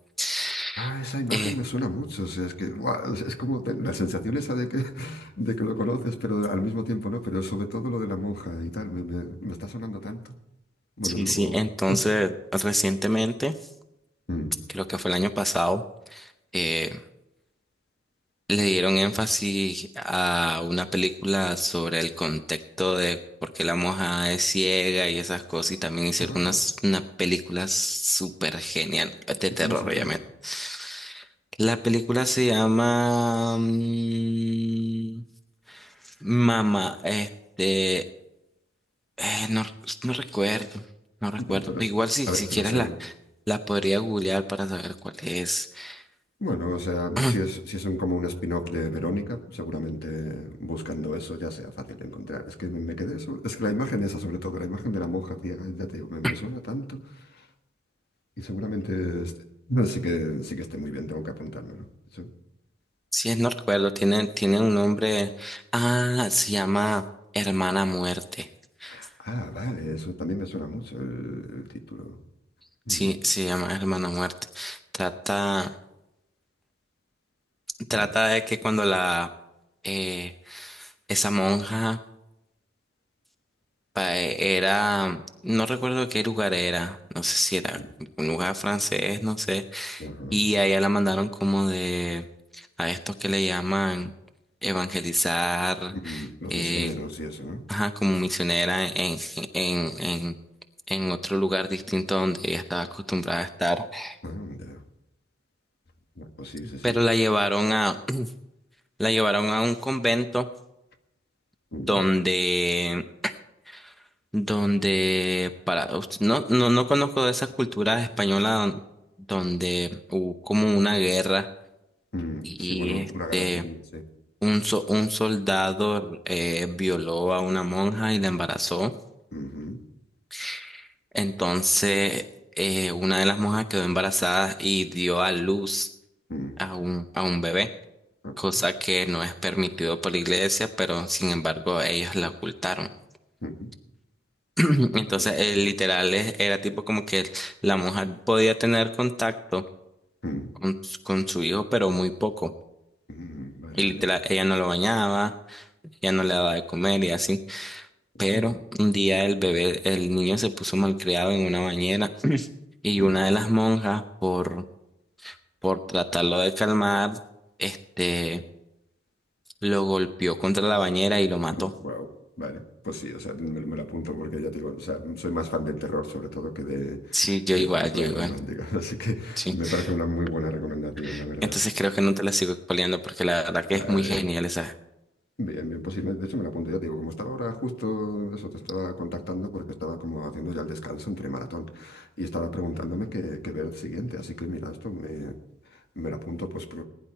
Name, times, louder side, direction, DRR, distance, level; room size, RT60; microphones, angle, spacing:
voice 1, 0.2-0.9 1.3-1.5 11.0-13.5 14.7-15.8 16.1-17.0 18.5-30.2 30.4-31.3 31.6-35.2 35.7-37.3 37.6-38.0 39.2-40.8 41.2-43.1 43.5-46.0 47.2-47.3 56.2-56.3 63.1-67.0 67.3-68.5 68.8-69.1 72.9-75.7 77.9-79.3 79.8-82.0 83.9-87.8 88.2-92.2 92.5-94.1 94.6-96.3 96.5-96.9 97.7-100.3 100.9-104.2 106.8-108.3 109.0-110.5 111.9-113.3 113.7-113.9 114.3-118.7 119.3-121.5 122.4-123.1 123.3-123.6 124.4-128.9 130.3-130.9 131.1-132.2 132.6-135.9 136.6-137.7 138.4-142.9 144.6-149.6 150.6-152.5 153.7-155.7 156.0-157.9 158.2-162.5 162.8-164.6 165.2-165.4 165.6-167.2 167.6-168.4 169.6-171.7 177.1-178.3 179.4-179.8 181.0-181.2 181.5-184.7, equal, ahead, 8 dB, 0.7 m, -25 dB
voice 2, 0.8-10.4 11.0-12.0 14.3-14.6 26.2-26.6 29.6-30.2 41.5-41.8 42.3-42.9 46.4-57.5 58.4-59.3 59.7-62.3 68.8-72.2 72.9-73.1 77.9-78.1 90.0-90.4 96.0-97.6 104.2-104.8 106.2-107.0 111.7-112.0 122.1-124.0 129.3-129.8 136.3-136.6 138.2-138.3 143.4-143.7 145.2-145.3 150.2-150.5 153.1-154.1 158.3-158.5 163.0-163.2 171.8-172.1 172.4-177.2 177.6-181.5 183.7-184.3 185.4-195.4 195.7-196.8, left 1 dB, 60° left, 6 dB, 1.7 m, -31 dB
19.5 x 10.5 x 4.6 m, 0.88 s
head